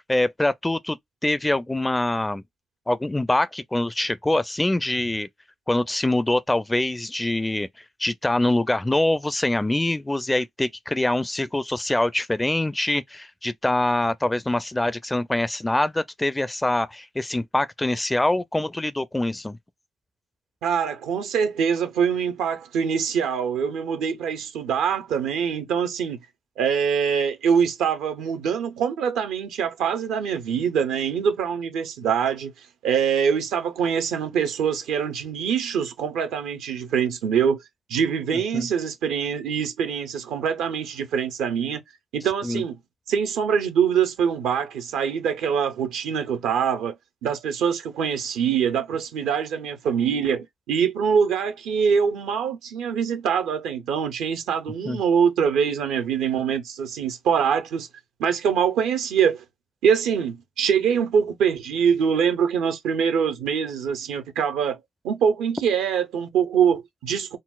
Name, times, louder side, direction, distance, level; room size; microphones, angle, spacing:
voice 1, 0.0-2.4 2.9-5.3 5.7-7.7 8.0-19.6 38.3-38.7 42.4-42.6 54.9-55.0, left 1 dB, 15° left, 0.4 m, -24 dB
voice 2, 20.6-26.2 26.6-32.5 32.8-37.6 37.9-41.8 42.1-42.8 43.1-47.0 47.2-57.9 58.2-59.4 59.8-67.4, right 7 dB, 75° right, 0.6 m, -24 dB
3.9 x 2.0 x 2.3 m
hypercardioid pair, 40°, 0 cm